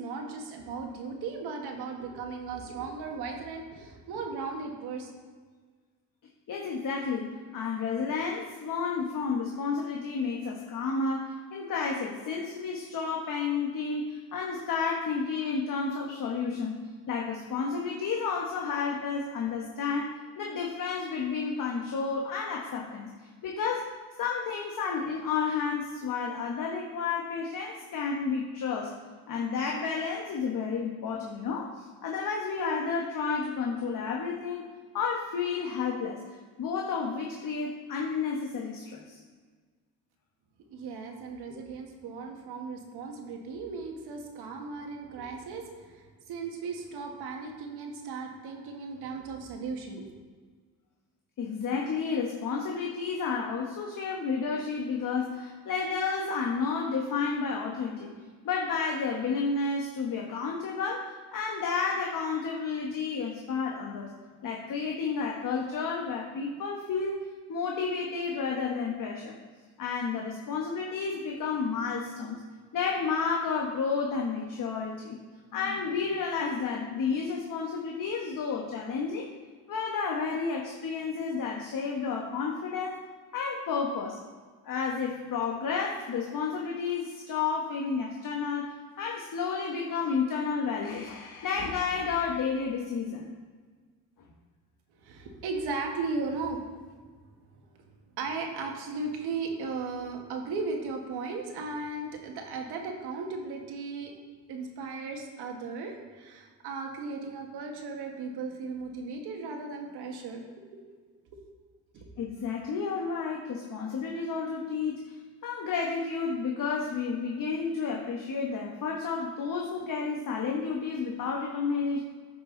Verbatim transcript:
not just about duty but about becoming a stronger, wiser, and more grounded person. Yes, exactly. And resilience born from responsibility makes us calmer in crisis since we stop panicking and start thinking in terms of solution. Like responsibilities also help us understand the difference between control and acceptance because some things are in our hands while other require patience can be trust and that balance is very important, you know. Otherwise we either try to control everything or feel helpless, both of which create unnecessary stress. Yes, and resilience born from responsibility makes us calmer in crisis since we stop panicking and start thinking in terms of solutions. Exactly, responsibilities are also shared leadership because leaders are not defined by authority but by their willingness to be accountable and that accountability inspires others, like creating a culture where people feel motivated rather than pressure. And the responsibilities become milestones that mark our growth and maturity. And we realize that these responsibilities, though challenging, were the very experiences that shaped our confidence and purpose. As if progress, responsibilities stop feeling external and slowly become internal values that guide our daily decision. Exactly, you know. I absolutely uh, agree with your points, and the, uh, that accountability inspires others, uh, creating a culture where people feel motivated rather than pressured. Exactly, you're right. Responsibilities also teach uh, gratitude because we begin to appreciate the efforts of those who carry silent duties without recognition.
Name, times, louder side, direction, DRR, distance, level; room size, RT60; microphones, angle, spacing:
voice 1, 0.0-5.1 40.7-50.1 95.0-96.6 97.7-97.8 98.2-104.1 104.5-110.4 110.7-110.8 111.9-112.1, right 4 dB, 75° right, 2 dB, 1.6 m, -36 dB
voice 2, 6.5-23.1 23.4-23.9 24.2-28.9 29.3-34.6 34.9-36.2 36.6-39.2 51.4-58.1 58.4-64.1 64.4-67.2 67.5-69.3 69.8-72.4 72.7-75.2 75.5-79.3 79.7-83.0 83.3-84.2 84.6-93.3 112.2-115.1 115.4-122.0, left 5 dB, 55° left, 0 dB, 1.3 m, -31 dB
9.7 x 5.9 x 3.9 m, 1.5 s
cardioid pair, 80°, 39 cm